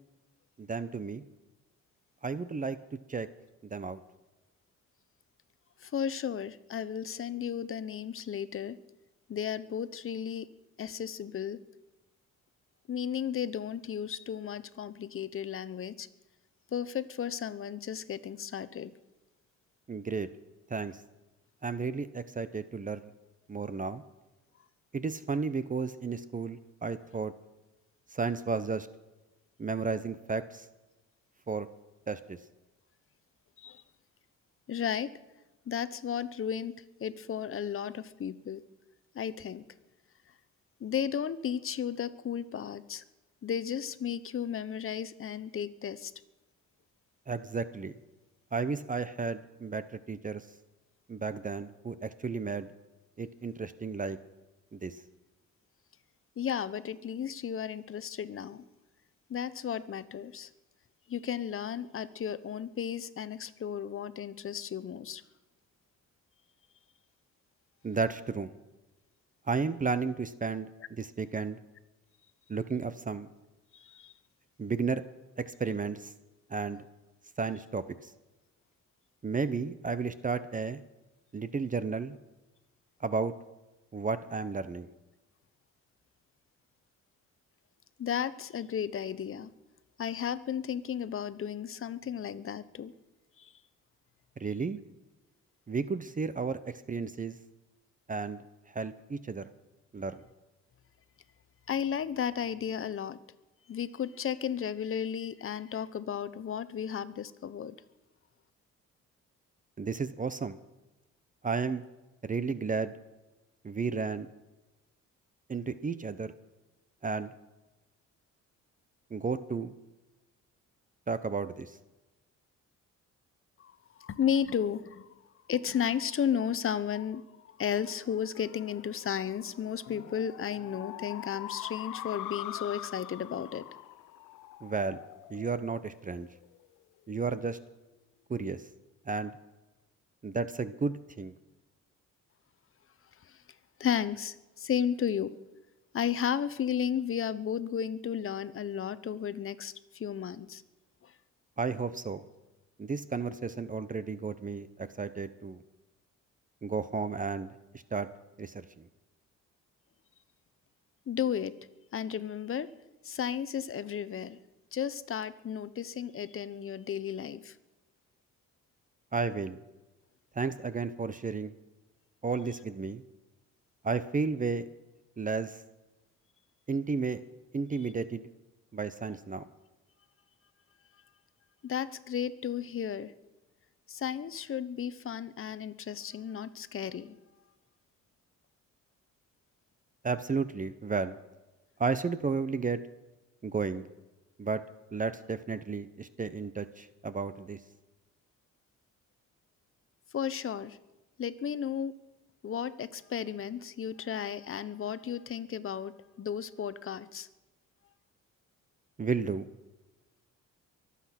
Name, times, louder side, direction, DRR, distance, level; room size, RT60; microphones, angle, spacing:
voice 1, 0.6-1.2 2.2-2.8 3.1-3.3 3.7-4.0 19.9-20.3 20.7-21.0 21.6-23.0 23.5-24.0 24.9-27.3 28.1-28.9 29.6-30.7 31.5-31.7 32.1-32.4 47.3-47.9 48.5-50.5 51.1-52.7 53.2-54.2 54.7-55.0 67.8-68.5 69.5-70.7 71.0-71.6 72.5-73.3 74.6-75.0 75.4-76.1 76.5-76.8 77.4-78.1 79.2-80.8 81.3-82.2 83.0-83.3 83.9-84.9 94.4-94.8 95.7-97.4 98.1-98.4 98.7-99.5 99.9-100.2 109.8-110.6 111.4-111.8 112.2-112.9 113.6-114.3 115.5-116.3 117.0-117.3 119.1-119.7 121.1-121.8 134.6-135.0 135.3-136.3 137.1-137.6 138.3-138.7 139.1-139.3 140.2-141.3 151.6-152.2 152.8-155.6 156.6-157.5 157.9-158.1 158.4-158.9 169.1-169.6 170.3-171.5 172.2-173.0 173.8-174.7 175.2-175.6 176.7-177.2 177.5-178.2 178.7-179.4 190.0-191.2 191.8-192.8 193.4-193.9 194.4-194.6 194.9-197.6 209.0-209.5, right 4 dB, 25° right, 14 dB, 0.8 m, -33 dB
voice 2, 5.8-8.8 9.3-10.5 10.8-11.6 12.9-16.1 16.7-18.9 33.6-33.8 34.7-35.1 35.7-38.6 39.1-39.7 40.8-43.0 43.4-46.1 56.4-58.6 59.3-60.5 61.1-65.2 73.7-74.1 88.0-89.5 90.0-92.9 93.4-93.5 101.7-103.2 103.7-107.8 123.6-125.2 125.5-133.8 143.2-143.4 143.8-145.3 145.9-150.6 151.0-151.1 161.1-161.5 161.9-162.7 163.0-164.4 164.7-167.6 181.6-183.1 183.9-187.2 200.1-200.8 201.2-201.9 202.4-207.3, left 8 dB, 45° left, 15 dB, 0.9 m, -34 dB
sound 1, 127.7-136.6, left 14 dB, 90° left, 0.8 m, -44 dB
23.5 x 8.4 x 5.9 m, 1.1 s
cardioid pair, 90°, 30 cm